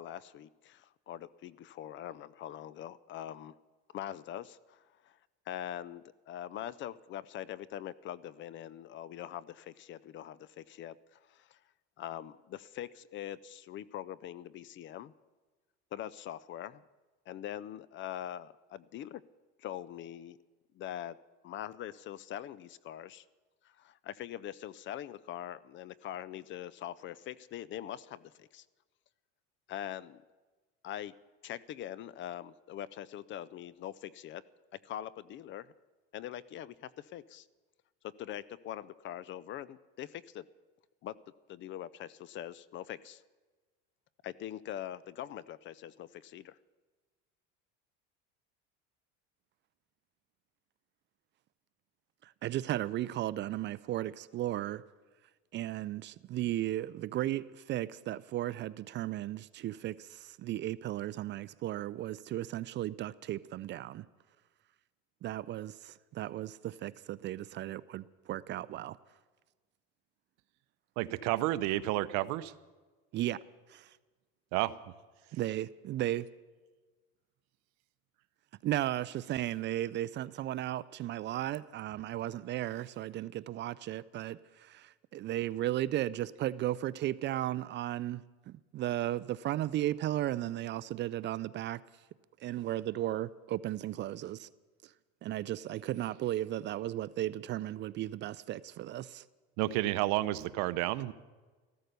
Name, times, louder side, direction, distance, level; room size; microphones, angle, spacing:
voice 1, 0.0-3.6 3.9-5.1 5.5-11.6 12.0-15.1 15.9-16.8 17.3-19.2 19.6-20.4 20.7-21.2 21.4-23.2 23.6-28.6 29.7-30.2 30.8-31.1 31.4-34.4 34.7-35.7 36.1-37.5 38.0-40.4 41.0-41.2 41.5-43.2 44.2-46.6, left 11 dB, 40° left, 0.5 m, -43 dB
voice 2, 52.2-54.8 55.5-64.1 65.2-69.0 73.1-73.4 73.7-73.9 75.3-76.3 78.6-91.8 92.4-94.5 95.2-99.2, right 14 dB, 40° right, 0.4 m, -35 dB
voice 3, 71.0-72.5 74.5-74.7 99.6-101.1, right 16 dB, 65° right, 0.7 m, -30 dB
14.5 x 13.5 x 6.7 m
cardioid pair, 130°, 30 cm